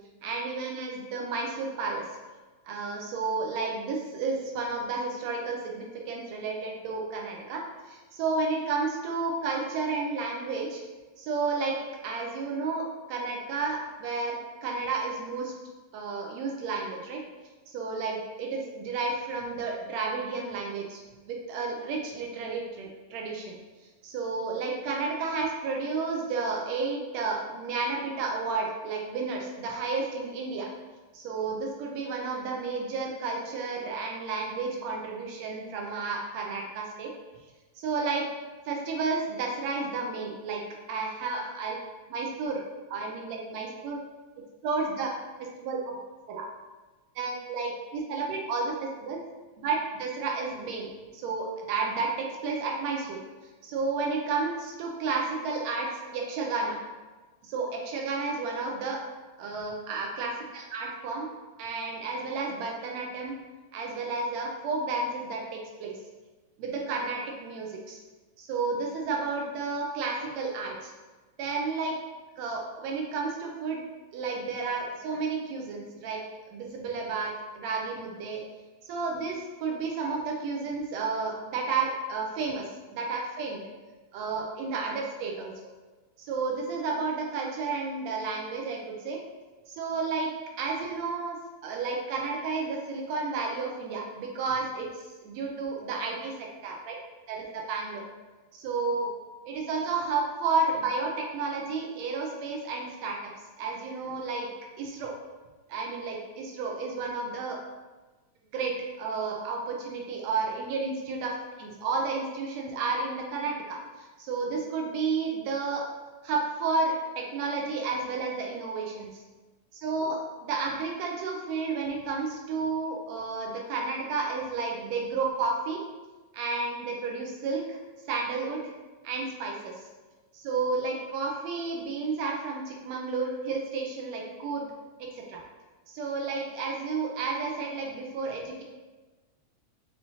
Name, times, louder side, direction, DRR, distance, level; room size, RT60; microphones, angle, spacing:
voice 1, 0.2-2.0 2.6-10.8 11.2-11.8 12.0-15.5 15.9-17.2 17.7-21.0 21.3-23.6 24.0-30.7 31.1-37.1 37.8-38.2 38.7-40.6 40.9-41.7 42.1-42.6 42.9-44.0 44.6-45.1 45.4-45.9 46.3-46.4 47.2-49.2 49.6-53.2 53.6-56.8 57.4-59.0 59.4-60.3 60.7-61.3 61.6-63.3 63.7-66.0 66.6-68.0 68.4-70.9 71.4-71.9 72.4-73.8 74.1-76.2 76.5-78.4 78.8-83.6 84.1-85.5 86.2-89.2 89.7-90.3 90.6-91.4 91.6-96.3 96.6-97.0 97.3-98.0 98.5-99.1 99.5-103.2 103.6-104.5 104.8-105.1 105.7-107.6 108.5-108.7 109.0-111.3 111.8-115.8 116.2-119.1 119.7-125.8 126.3-127.8 128.1-128.6 129.0-129.7 130.3-134.7 135.0-135.4 135.9-138.6, right 4 dB, 80° right, 0 dB, 1.6 m, -31 dB
5.4 x 2.9 x 2.7 m, 1.3 s
omnidirectional pair, 3.4 m